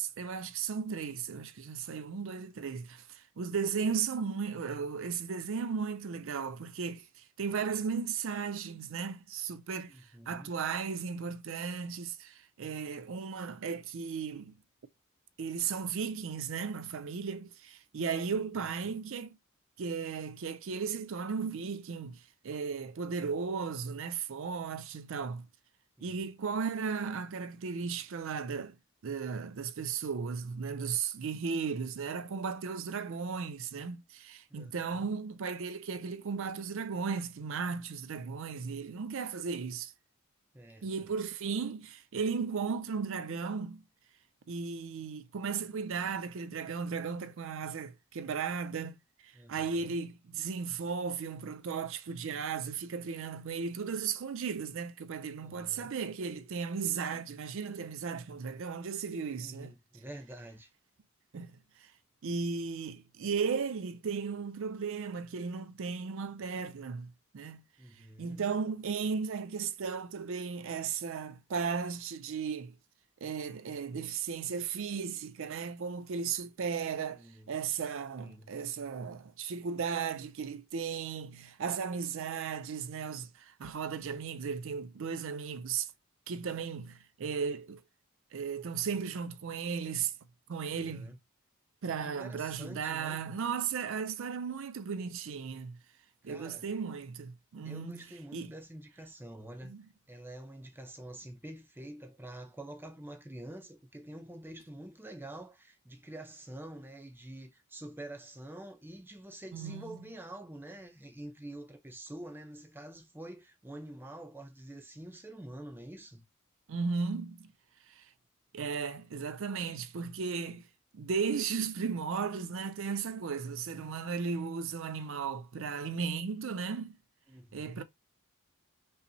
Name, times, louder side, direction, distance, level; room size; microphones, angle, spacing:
voice 1, 0.0-7.0 7.4-9.9 10.3-14.5 15.4-19.4 19.8-22.2 22.4-25.5 26.0-28.8 29.0-39.9 40.8-43.8 44.5-49.0 49.5-59.7 61.3-61.5 62.2-67.6 68.2-72.7 73.2-85.9 86.3-87.8 88.3-90.1 90.5-91.1 91.8-95.8 96.2-98.0 98.3-98.5 99.6-99.8 109.5-109.8 116.7-117.5 118.5-120.6 120.9-127.0 127.5-127.8, right 6 dB, 65° right, 0.5 m, -35 dB
voice 2, 9.9-10.5 18.6-19.0 26.0-26.2 34.5-35.0 40.5-41.1 49.3-50.0 55.4-55.9 59.4-60.7 67.8-68.5 77.1-77.5 78.2-78.5 90.7-91.2 92.0-93.2 96.2-96.7 97.6-99.8 100.1-116.2 127.3-127.8, right 1 dB, 10° right, 0.6 m, -47 dB
5.4 x 2.0 x 2.7 m
head